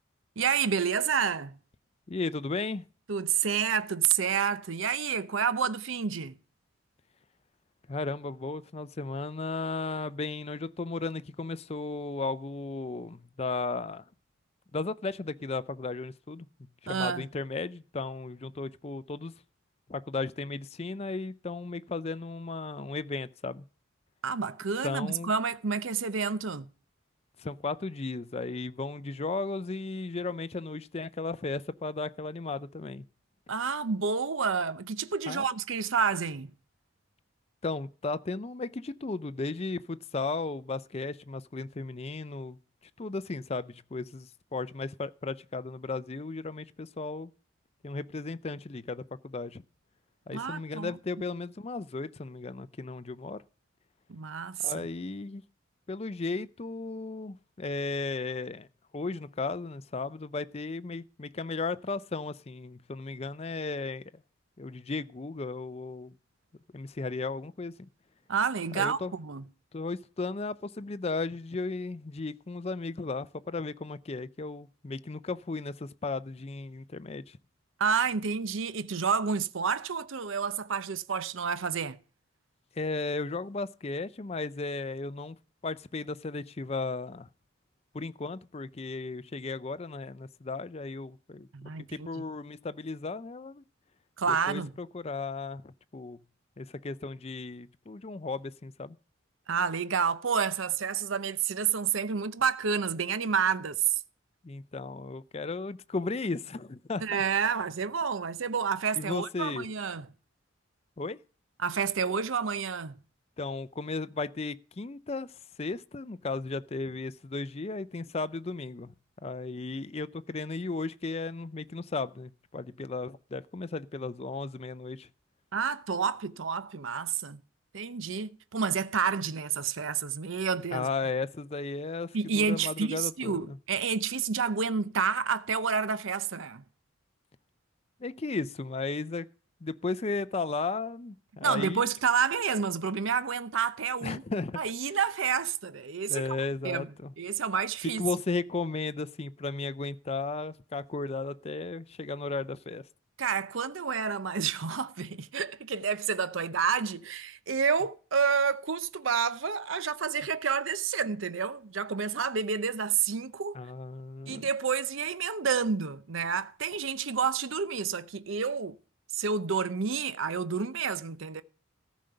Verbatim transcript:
E aí, beleza? E aí, tudo bem? Tudo certo, tudo certo. E aí, qual é a boa do finde? Caramba, boa final de semana. Bem, onde eu tô morando aqui começou algo da, das atléticas daqui da faculdade onde eu estudo, chamado Ah, Intermédio. Então, juntou, tipo, todas as faculdades têm medicina e estão meio que fazendo uma, um evento, sabe? ah, bacana, mas Então, como é, como é que é esse evento? são quatro dias. Aí vão de jogos e geralmente à noite tem aquela festa para dar aquela animada também. Ah, boa! Que tipo de Ah, jogos que eles fazem? então, tá tendo um meio que de tudo, desde futsal, basquete, masculino, e feminino, de tudo assim, sabe? Tipo, esses esportes mais pra- praticados no Brasil, geralmente o pessoal tem um representante ali, cada faculdade. Aí, se eu não Ah, me engano, deve top. ter pelo menos umas oito, se eu não me engano, aqui não onde eu moro. Massa. Aí, pelo jeito, é, hoje, no caso, né, sábado, vai ter meio, meio que a melhor atração, assim, se eu não me engano, é, é o D J Guga ou o M C Hariel, alguma coisa assim. Ah, Aí eu legal. tô, tô estudando a possibilidade de, de ir com os amigos lá, só para ver como é que é, que eu meio que nunca fui nessas paradas de intermédio. Ah, entendi. E tu joga um esporte ou tu, ou essa parte do esporte tu não vai fazer? É, eu jogo basquete, mas é, eu não participei da seletiva por enquanto, porque eu cheguei agora na, na cidade, aí eu, eu Ah, optei entendi. por me estabilizar nela, depois Claro. procurar, tipo, essa questão de, tipo, de um hobby, assim, sabe? Ah, legal. Pô, essas festas da medicina são sempre muito bacanas, bem animadas. Então, eu quero descobrir isso. É, vai ser bom, vai ser bom. A E festa é hoje ou você? amanhã? Oi? A festa é hoje ou amanhã? Então, come... vai ter quinta, sexta, no caso já teve esses dois dias, aí tem sábado e domingo. Aí eu tô querendo ir hoje, que é no- meio que no sábado, né? Tipo, ali pela... Deve começar ali pelas onze, meia-noite. Ah, top, top, massa. Entendi. Pô, mas é tarde, né, essas festas, meu Deus. Ah, essas daí é as que E, e é duram a madrugada difícil, toda. é, é difícil de aguentar até o horário da festa, né? É que isso, mas é, depois que você tá lá, Não, depois aí... que tá lá, beleza, mas o problema é aguentar até um pra ir na festa, né? Esse que é o É, problema. exato. O Esse é o mais que que difícil. você recomenda, assim, pra mim aguentar, ficar acordado até chegar no horário da festa? Cara, quando eu era mais jovem, que deve ser da tua idade, eu ah, costumava a já fazer happy hour desde cedo, entendeu? Já começava a beber desde as cinco e Ah, depois ia emendando, né? Tem gente que gosta de dormir, só que eu, se eu dormir, aí eu durmo mesmo, entendeu?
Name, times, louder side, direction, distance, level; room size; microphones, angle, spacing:
voice 1, 0.4-1.6 3.1-6.4 16.9-17.2 24.2-26.7 33.5-36.5 50.3-50.9 54.1-54.9 68.3-69.5 77.8-82.0 91.5-92.2 94.2-94.7 99.5-104.0 107.0-110.1 111.6-113.0 125.5-127.4 127.7-130.9 132.1-136.6 141.4-144.2 144.6-146.2 146.6-146.9 147.2-148.0 153.2-163.6 164.3-168.8 169.1-171.4, right 6 dB, 70° right, 0.7 m, -29 dB
voice 2, 2.1-2.8 7.9-14.1 14.7-16.5 16.8-19.3 19.9-23.6 24.8-25.3 27.4-33.0 35.3-35.4 37.6-42.6 43.0-47.3 47.8-49.6 50.3-53.4 54.6-55.4 55.9-58.7 58.9-64.0 64.6-66.1 66.7-67.9 68.7-69.1 69.7-77.4 82.8-85.4 85.6-87.3 87.9-91.5 91.8-93.6 94.3-96.2 96.6-99.0 104.4-107.0 109.0-109.7 111.0-111.2 113.4-118.9 119.2-125.1 130.7-133.6 138.0-139.3 139.6-141.9 144.0-144.6 146.1-147.1 148.0-152.8 163.5-164.5, left 3 dB, 30° left, 0.5 m, -35 dB
14.0 x 5.2 x 7.8 m
head